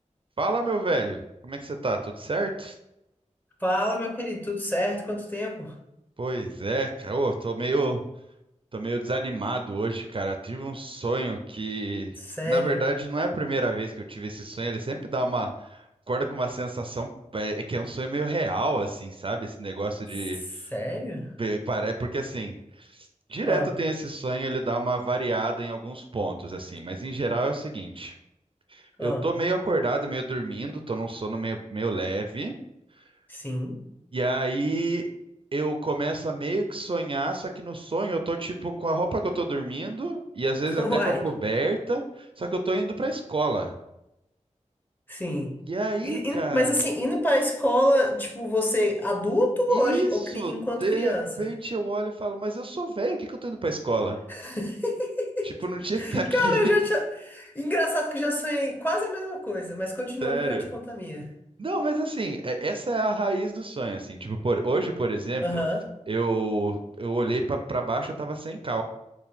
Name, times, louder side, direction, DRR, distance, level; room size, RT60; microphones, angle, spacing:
voice 1, 0.4-2.8 6.2-8.0 8.7-12.2 12.4-20.4 21.4-28.1 28.7-32.5 33.0-33.1 34.1-35.0 35.5-43.7 45.7-46.7 49.7-50.1 50.3-50.5 50.8-54.2 55.4-56.6 60.2-60.6 61.6-65.6 66.1-68.8, right 2 dB, 45° right, 5 dB, 0.4 m, -28 dB
voice 2, 3.6-5.7 12.2-12.8 20.7-21.3 23.4-23.7 29.0-29.3 33.3-33.8 40.7-41.2 45.1-45.5 46.0-51.3 54.3-55.5 56.0-61.3 65.4-65.8, left 1 dB, 15° left, 2 dB, 0.7 m, -27 dB
4.4 x 2.2 x 3.4 m, 0.86 s
wide cardioid pair, 65°, 12 cm